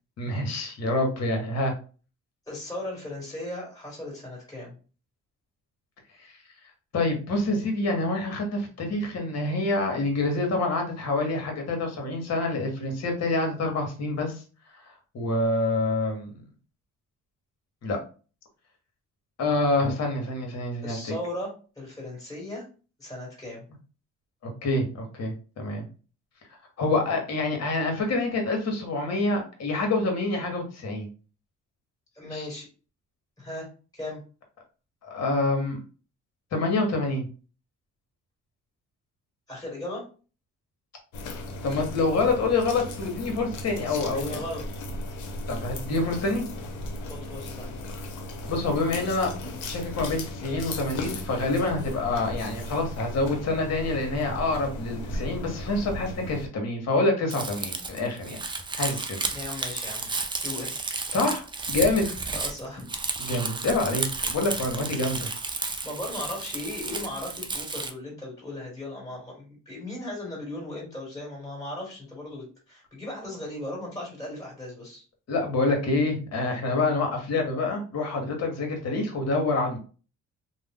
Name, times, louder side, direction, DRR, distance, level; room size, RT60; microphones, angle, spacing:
voice 1, 0.2-1.7 6.9-14.4 14.8-16.3 17.8-18.0 19.4-21.1 24.6-25.8 26.8-31.1 32.3-32.5 35.0-35.8 36.5-37.3 41.6-44.4 45.5-46.4 48.4-58.4 58.8-59.2 61.1-62.1 63.2-65.3 75.3-79.8, left 2 dB, 60° left, 3 dB, 1.1 m, -27 dB
voice 2, 2.5-4.8 20.8-22.6 23.0-23.6 32.1-32.7 33.4-33.7 33.9-34.2 39.5-40.0 44.1-44.6 47.0-47.7 59.3-60.1 60.3-61.0 62.3-62.9 65.8-75.0, left 1 dB, 10° left, -3 dB, 1.5 m, -37 dB
sound 1, 41.1-56.5, left 1 dB, 80° left, 0.6 m, -36 dB
Crumpling crinkling, 57.3-67.9, right 3 dB, 15° right, 0.4 m, -32 dB
2.5 x 2.0 x 3.5 m, 0.36 s
cardioid pair, 90°, 30 cm